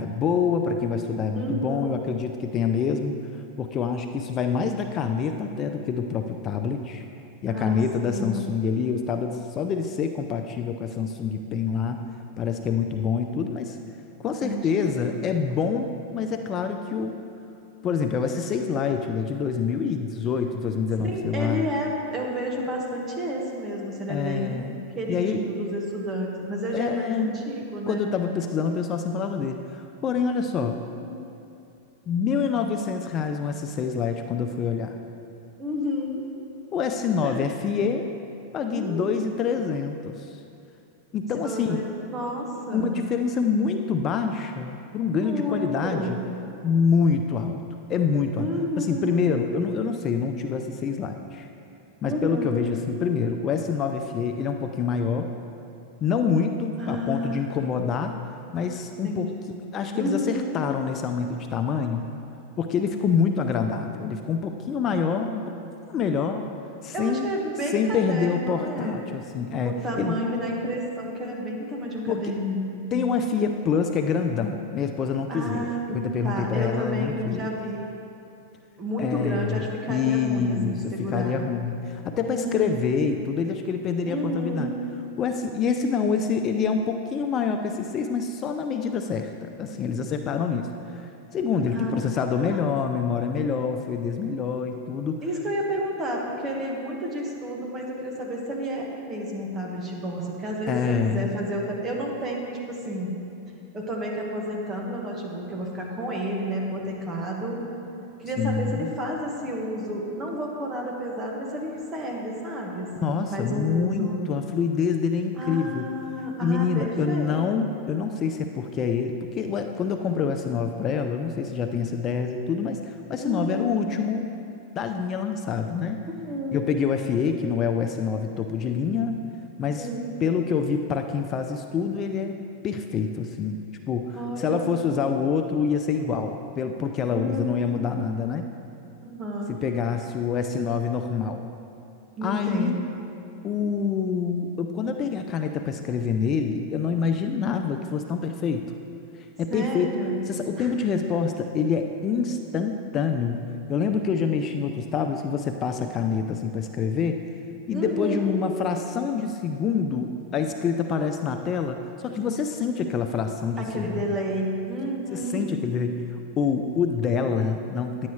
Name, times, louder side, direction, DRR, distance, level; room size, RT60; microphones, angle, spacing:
voice 1, 0.0-3.2 3.6-7.0 7.4-12.0 12.4-13.8 14.2-17.1 17.8-21.6 24.1-24.7 25.1-25.4 26.7-27.4 27.9-30.8 32.1-35.0 36.7-38.1 38.5-40.3 41.1-41.8 42.7-46.2 46.6-47.6 47.9-48.5 48.8-51.5 52.0-55.3 56.0-58.2 58.5-59.3 59.7-62.1 62.6-65.4 65.9-66.5 66.8-67.3 67.7-70.2 72.1-72.3 72.9-77.5 79.0-84.7 85.2-95.2 100.7-101.3 108.4-108.9 113.0-115.9 116.4-124.3 124.8-126.0 126.5-129.2 129.6-129.9 130.2-132.4 132.6-138.5 139.5-141.4 142.2-142.8 143.4-148.6 149.4-150.0 150.3-157.2 157.7-164.1 165.1-166.0 166.4-168.1, left 6 dB, 35° left, 5 dB, 0.5 m, -26 dB
voice 2, 1.3-2.0 7.5-8.4 14.4-15.2 21.0-24.6 24.9-28.0 30.9-31.2 35.6-36.2 37.2-37.4 38.7-39.1 41.4-42.9 45.1-46.2 48.4-49.2 52.0-52.6 56.8-57.5 59.0-59.3 59.9-60.6 66.9-69.0 69.6-72.6 72.9-73.1 75.3-75.8 76.2-77.9 78.8-81.4 82.3-82.8 84.0-84.8 91.7-91.9 92.4-92.7 95.2-103.1 103.7-107.6 108.2-114.2 115.4-117.6 123.2-123.7 126.0-126.6 129.8-130.1 134.1-134.6 137.1-137.6 139.0-139.6 142.2-142.9 149.5-150.2 150.6-150.7 157.7-158.4 163.6-165.5, equal, 25° right, -1 dB, 1.6 m, -31 dB
10.5 x 8.5 x 3.2 m, 2.7 s
hypercardioid pair, 110°, 0 cm